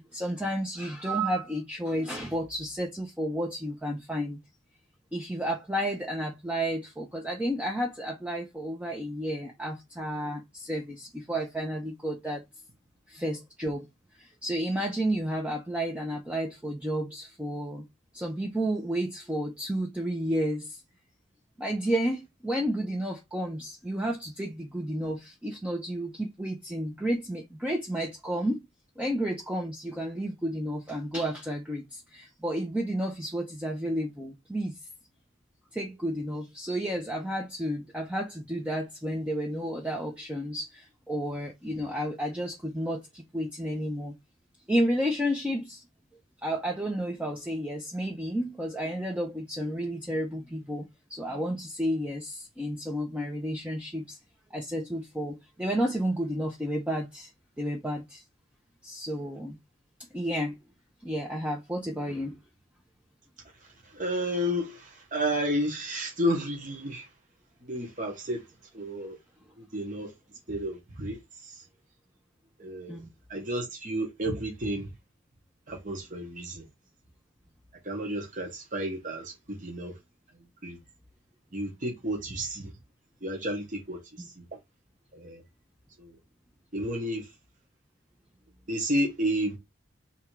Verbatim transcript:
Sometimes you don't have a choice but to settle for what you can find. If you've applied and applied for, because I think I had to apply for over a year after service before I finally got that first job. So imagine you have applied and applied for jobs for, some people wait for two, three years. My dear, when good enough comes, you have to take the good enough. If not, you will keep waiting. Great, may, great might come. When great comes, you can leave good enough and go after great. But if good enough is what is available, please take good enough. So yes, I've had to I've had to do that when there were no other options, or you know, I, I just could not keep waiting anymore. In relationships, I, I don't know if I'll say yes, maybe because I ended up with some really terrible people. So I want to say yes in some of my relationships I settled for. They were not even good enough, they were bad. They were bad. So yeah. Yeah, I have. What about you? Um, I don't really know if I've set it for good enough instead of great. Um, Mm. I just feel everything happens for a reason. I cannot just classify it as good enough and great. You take what you see. You actually take what you see. Uh, so even if they say a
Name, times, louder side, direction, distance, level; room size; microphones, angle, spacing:
voice 1, 0.1-4.4 5.1-12.4 13.1-13.9 14.2-17.8 18.1-20.8 21.6-28.6 29.0-34.8 35.7-44.1 44.7-45.8 46.4-54.2 54.5-57.3 57.6-58.2 58.8-59.6 60.1-60.6 61.0-62.4 72.9-73.1 84.2-84.3, equal, 5° right, 0.5 m, -31 dB
voice 2, 63.9-67.1 67.7-68.4 68.7-69.2 69.6-70.1 70.5-71.2 71.4-71.6 72.6-73.0 73.3-74.9 75.7-76.7 77.8-80.0 80.6-80.8 81.5-82.7 83.2-84.4 85.1-85.4 86.0-86.2 86.7-87.3 88.7-89.6, equal, 40° right, 1.1 m, -31 dB
3.5 x 2.9 x 4.6 m
head